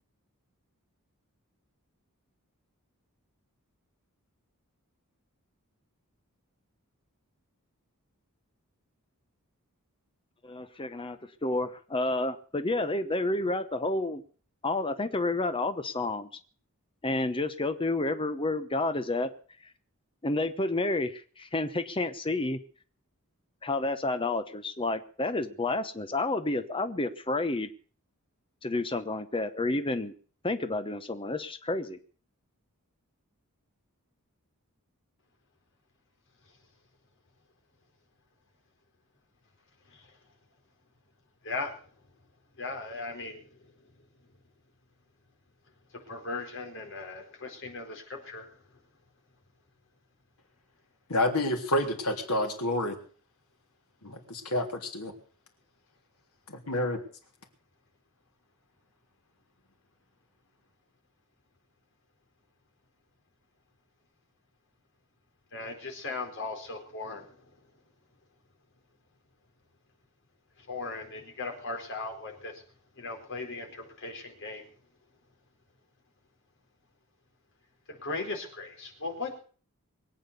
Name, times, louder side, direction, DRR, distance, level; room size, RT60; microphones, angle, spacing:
voice 1, 10.4-14.2 14.6-16.3 17.0-19.3 20.2-22.6 23.6-27.7 28.6-30.1 30.4-32.0, left 2 dB, 25° left, 10 dB, 1.0 m, -30 dB
voice 2, 42.6-43.4 46.0-48.4 65.5-67.3 70.7-72.6 73.0-74.7 77.9-79.4, left 3 dB, 55° left, 3 dB, 4.4 m, -38 dB
voice 3, 51.1-53.0 54.0-55.1 56.5-57.0, left 1 dB, 90° left, 3 dB, 3.5 m, -29 dB
22.0 x 9.0 x 6.8 m, 0.43 s
head